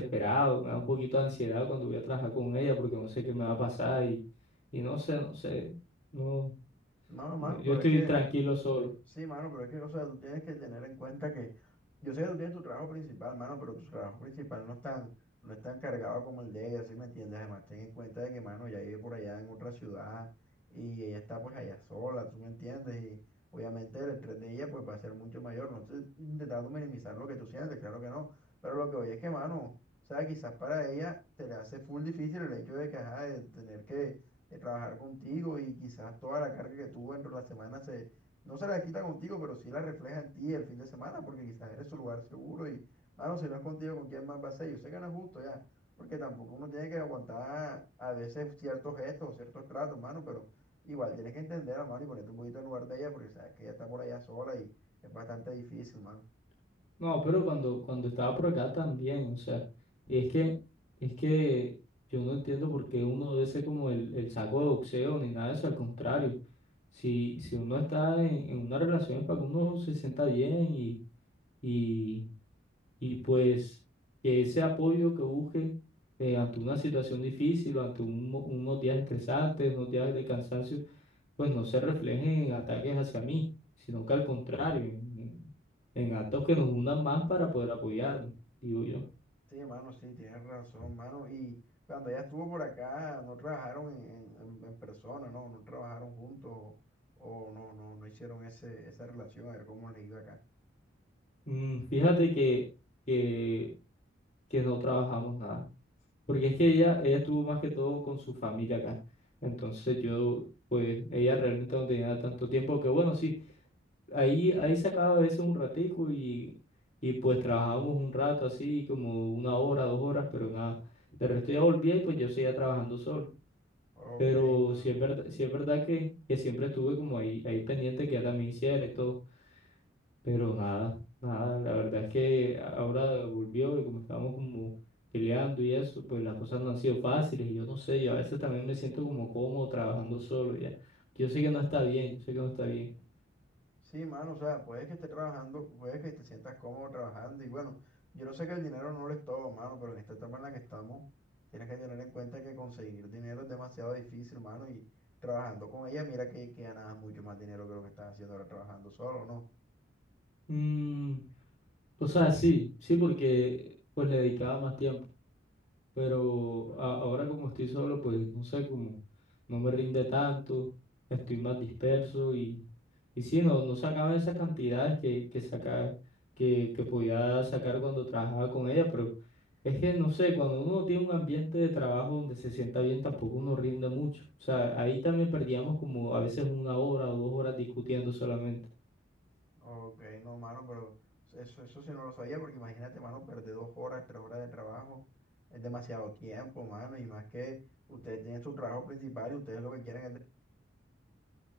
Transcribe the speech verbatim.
desesperado, me da un poquito de ansiedad cuando voy a trabajar con ella porque no sé qué me va a pasar y, y no sé, no sé, no, mano, mano, yo estoy es que, tranquilo solo. Sí, mano, pero es que, o sea, tú tienes que tener en cuenta que, yo sé que tú tienes tu trabajo principal, mano, pero tu trabajo principal no es tan, no es tan cargado como el de ella, ¿sí me entiendes? Además, ten en cuenta de que, mano, ella vive por allá en otra ciudad y ella está pues allá sola, ¿tú me entiendes? Y obviamente el estrés de ella pues va a ser mucho mayor, no estoy intentando minimizar lo que tú sientes, claro que no, pero lo que voy es que, mano, o sea, quizás para ella te le hace full difícil el hecho de que, ajá, de tener que de trabajar contigo y quizás toda la carga que tuvo dentro de la semana se, no se la quita contigo, pero sí la refleja en ti el fin de semana, porque quizás eres su lugar seguro y, mano, si no es contigo, ¿con quién más va a ser? Yo sé que no es justo ya, porque tampoco uno tiene que aguantar a veces ciertos gestos o ciertos tratos, mano, pero igual tienes que entender, mano, y ponerte un poquito en lugar de ella, porque sabes que ella está por allá sola y es bastante difícil, mano. No, pero cuando, cuando estaba por acá también, o sea, es que, es que yo no entiendo por qué uno debe ser como el, el saco de boxeo ni nada de eso, al contrario. Si, si uno está en, en una relación es para que uno se sienta bien y, y, y pues que ese apoyo que busque eh, ante una situación difícil o ante un, unos días estresantes, unos días de cansancio, pues no se reflejen en ataques hacia mí, sino que al contrario, en, en actos que nos unan más para poder apoyarnos, digo yo. Sí, hermano, sí, tienes razón, hermano. Y cuando ella estuvo por acá, no trabajaron en, en, en persona, ¿no? No trabajaron juntos o, o no, no, no hicieron ese, esa relación, a ver cómo les iba acá. Mm, fíjate que, que, que no trabajamos nada, porque es que ella, ella estuvo más que todo con su familia acá. Entonces yo, pues, ella realmente no tenía tanto tiempo, que bueno, sí, ahí, ahí sacaba a veces un ratico y, y pues trabajábamos un rato así, como una hora, dos horas, pero nada. De resto ya volvía y pues yo seguía trabajando solo. Pero Ok. sí es verdad, sí es verdad que, que siempre estuve como ahí, ahí pendiente que ella también hiciera y todo. Pero nada, nada, la verdad es que ahora volvió y como estábamos como peleando y eso, pues las cosas no han sido fáciles y yo no sé, yo a veces también me siento como cómodo trabajando solo ya. Yo sé que no está bien, yo sé que no está bien. Sí, mano, o sea, puede que esté trabajando, puede que te sientas cómodo trabajando y bueno, yo no sé que el dinero no lo es todo, mano, pero en esta etapa en la que estamos, tienes que tener en cuenta que conseguir dinero es demasiado difícil, mano, y trabajando con ella, mira que, que ganas mucho más dinero que lo que estás haciendo ahora trabajando solo, ¿no? Mm, o sea, sí, sí, porque pues le dedicaba más tiempo, pero a- ahora como estoy solo, pues no sé, como no me rinde tanto, estoy más disperso y, y sí, no, no sacaba esas cantidades que, que sacaba, que, que podía sacar cuando trabajaba con ella, pero es que no sé, cuando uno tiene un ambiente de trabajo donde se sienta bien, tampoco uno rinde mucho. O sea, ahí también perdíamos como a veces una hora o dos horas discutiendo solamente. Ok, no, mano, pero eso, eso sí no lo sabía, porque imagínate, mano, perder dos horas, tres horas de trabajo, es demasiado tiempo, mano, y más que ustedes tienen su trabajo principal y ustedes lo que quieren es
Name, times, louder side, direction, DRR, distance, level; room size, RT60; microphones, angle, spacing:
voice 1, 0.0-4.2 4.7-5.7 6.1-6.5 7.4-8.9 57.0-59.6 60.1-60.5 61.0-61.7 62.1-66.3 66.9-71.0 71.6-72.3 73.0-73.7 74.2-75.8 76.2-80.8 81.4-83.4 83.9-85.4 86.0-88.3 88.6-89.0 101.5-102.6 103.1-103.7 104.5-105.6 106.3-109.0 109.4-110.4 110.7-113.3 114.1-116.5 117.0-120.7 121.2-123.3 124.2-129.1 130.2-130.9 131.2-134.7 135.1-140.7 141.2-142.9 160.5-161.2 162.0-163.6 164.0-165.0 166.0-169.0 169.5-170.7 171.1-172.6 173.2-175.9 176.4-179.1 179.6-184.1 184.5-188.6, left 1 dB, 40° left, -2 dB, 3.9 m, -31 dB
voice 2, 7.1-8.1 9.2-11.5 12.0-15.1 15.4-20.3 20.7-23.2 23.5-28.3 28.6-29.7 30.1-34.1 34.5-38.0 38.4-42.8 43.2-45.6 46.0-50.4 50.8-54.7 55.0-56.2 89.5-91.6 91.9-96.7 97.2-100.4 106.4-106.8 124.0-125.0 143.9-147.7 148.1-151.0 151.5-154.8 155.2-159.4 189.6-190.9 191.3-195.0 195.5-197.6 197.9-200.2, equal, 10° left, -4 dB, 7.4 m, -41 dB
16.0 x 10.0 x 2.9 m, 0.28 s
head